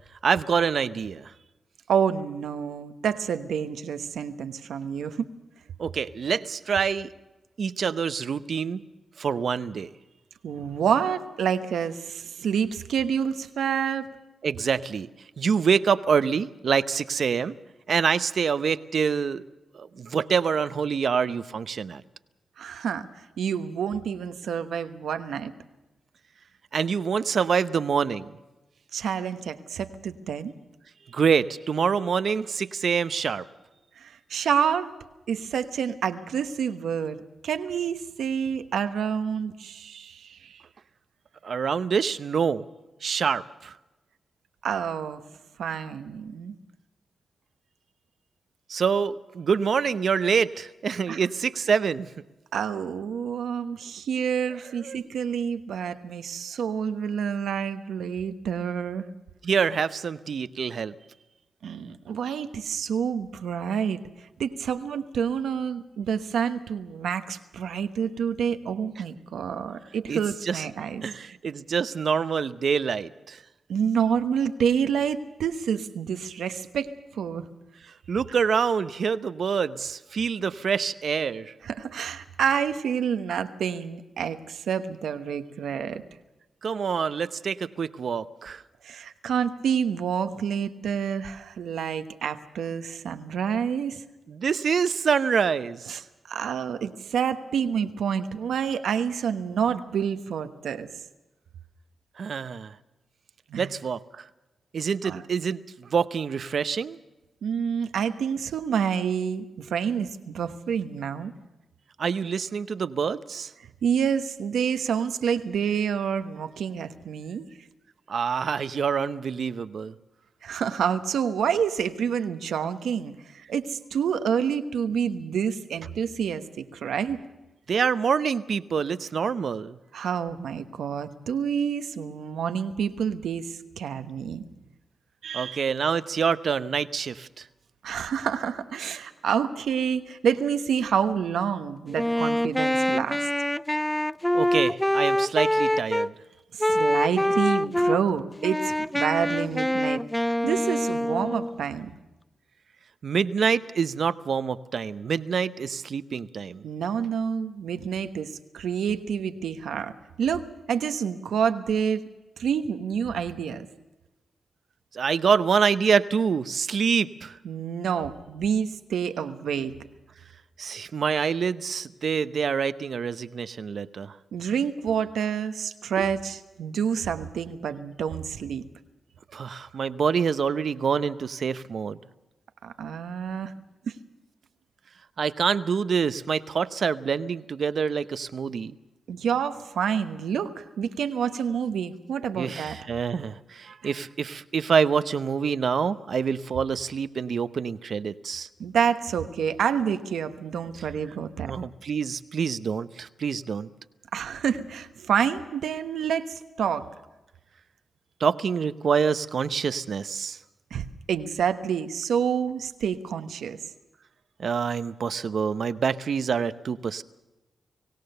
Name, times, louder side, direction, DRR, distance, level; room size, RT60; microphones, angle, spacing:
voice 1, 0.2-1.3 5.8-7.1 7.6-8.8 9.2-9.9 14.4-15.1 15.4-17.6 17.9-19.4 19.7-22.0 26.7-28.3 31.1-33.4 41.4-42.6 43.0-43.7 48.7-52.1 54.8-55.0 59.4-60.9 70.1-70.6 71.0-73.4 78.1-81.5 86.6-88.6 94.3-96.0 102.2-102.8 103.6-104.3 104.7-107.0 112.0-113.5 118.1-119.9 127.7-129.8 135.3-137.5 144.3-146.1 153.0-156.6 164.9-167.4 170.6-174.2 176.0-176.1 179.3-182.0 185.2-188.8 192.3-198.5 201.4-203.7 208.2-210.4 214.4-217.0, right 6 dB, 70° right, 14 dB, 0.8 m, -26 dB
voice 2, 1.9-5.3 10.4-14.1 22.6-23.1 23.4-25.5 28.9-30.5 34.0-34.9 35.3-40.6 44.6-45.2 45.6-46.5 51.1-51.2 52.5-59.1 61.6-64.0 64.4-71.0 73.7-77.5 81.6-86.0 88.8-94.0 95.9-96.0 96.3-100.9 103.5-103.7 105.0-105.2 107.4-111.3 113.6-117.5 120.4-123.1 123.5-127.2 129.9-134.5 135.2-135.7 137.8-143.3 146.5-151.9 156.6-162.0 162.4-163.7 167.4-169.7 174.3-178.6 182.6-183.5 183.9-184.0 189.1-192.8 198.6-201.5 204.1-206.9 210.7-213.6, right 7 dB, 85° right, 10 dB, 1.1 m, -28 dB
Wind instrument woodwind instrument, 141.9-146.1 146.6-148.0 148.4-151.6, left 1 dB, 5° left, 0.6 m, -25 dB
25.0 x 17.0 x 6.8 m, 1.1 s
cardioid pair, 50°, 0 cm